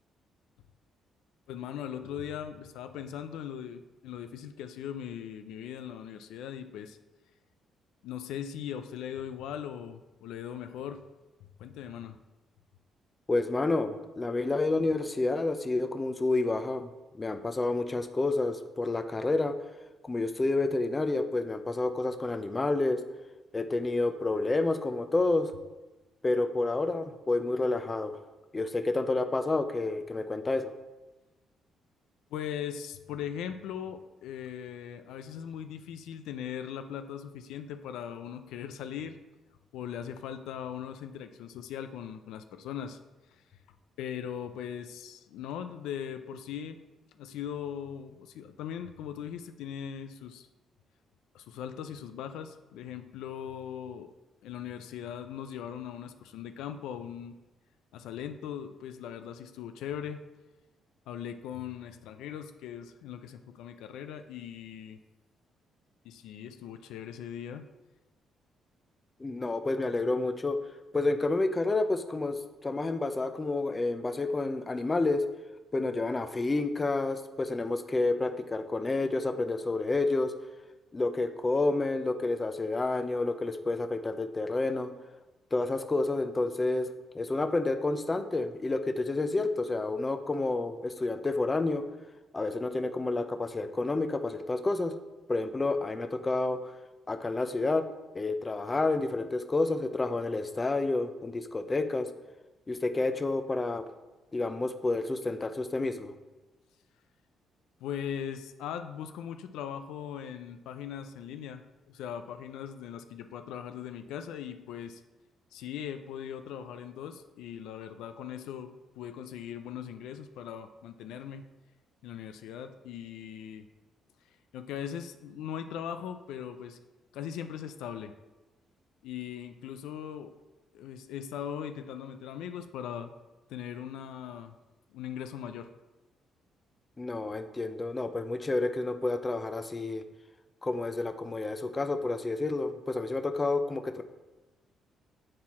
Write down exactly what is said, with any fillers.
Pues mano, el otro día estaba pensando en lo, di- en lo difícil que ha sido mi, mi vida en la universidad y pues no sé si a usted le ha ido igual o, o le ha ido mejor. Cuénteme, mano. Pues mano, la vida de la universidad ha sido como un sub y baja. Me han pasado muchas cosas por la carrera. Como yo estudio veterinaria, pues me han pasado cosas con animales. He tenido problemas como todos, pero por ahora voy muy relajado. ¿Y a usted qué tanto le ha pasado que, que me cuenta eso? Pues, por ejemplo, eh, a veces es muy difícil tener la plata suficiente para uno querer salir o le hace falta a uno esa interacción social con, con las personas. Pero pues no, de por sí ha sido, ha sido- también como tú dijiste, tiene sus, sus altas y sus bajas. Por ejemplo, en la universidad nos llevaron a una excursión de campo, a un a Salento, pues la verdad sí estuvo chévere. Hablé con extranjeros, que es en lo que se enfoca mi carrera, y, y sí, estuvo chévere ese día. No, pues me alegro mucho. Pues en cambio mi carrera, pues como está más envasada como en base con animales, pues nos llevan a fincas, pues tenemos que practicar con ellos, aprender sobre ellos, lo que comen, lo que les hace daño, lo que les puede afectar del terreno, todas esas cosas. Entonces es un aprender constante y lo que tú dices es cierto, o sea, uno como estudiante foráneo a veces no tiene como la capacidad económica para ciertas cosas. Por ejemplo, a mí me ha tocado acá en la ciudad eh, trabajar en diferentes cosas, he trabajado en el estadio, en discotecas. ¿Y usted qué ha hecho para, digamos, poder sustentarse usted mismo? Pues, ah, busco mucho trabajo en páginas en línea, o sea, páginas en las que yo pueda trabajar desde mi casa y pues sí, he podido trabajar en dos y la verdad con eso pude conseguir buenos ingresos para mantenerme en la universidad y aunque a veces no hay trabajo, pero pues casi siempre es estable. Y incluso pues, he estado intentando meter amigos para tener una, un ingreso mayor. No, entiendo. No, pues muy chévere que uno pueda trabajar así como desde la comodidad de su casa, por así decirlo. Pues a mí sí me ha tocado como que tra-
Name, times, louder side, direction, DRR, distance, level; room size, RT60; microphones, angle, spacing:
voice 1, 1.5-7.0 8.0-11.0 11.6-12.2 32.3-39.2 39.7-43.0 44.0-46.8 47.2-50.5 51.3-54.1 54.4-57.4 57.9-60.2 61.1-65.0 66.0-67.7 107.8-115.0 115.5-121.5 122.0-123.6 124.5-126.8 127.1-128.1 129.0-130.3 130.7-133.1 133.5-134.5 134.9-135.7, left 9 dB, 90° left, 8 dB, 0.4 m, -39 dB
voice 2, 13.3-16.9 17.1-19.5 20.0-23.0 23.5-25.5 26.2-28.2 28.5-30.7 69.2-70.6 70.9-75.2 75.7-80.3 80.9-84.9 85.5-86.9 87.1-91.8 92.3-94.9 95.3-96.7 97.1-97.9 98.1-102.1 102.7-103.8 104.3-106.1 137.0-140.0 140.6-144.0, left 2 dB, 25° left, 8 dB, 0.5 m, -29 dB
7.6 x 4.4 x 4.2 m, 1.1 s
cardioid pair, 90°, 0 cm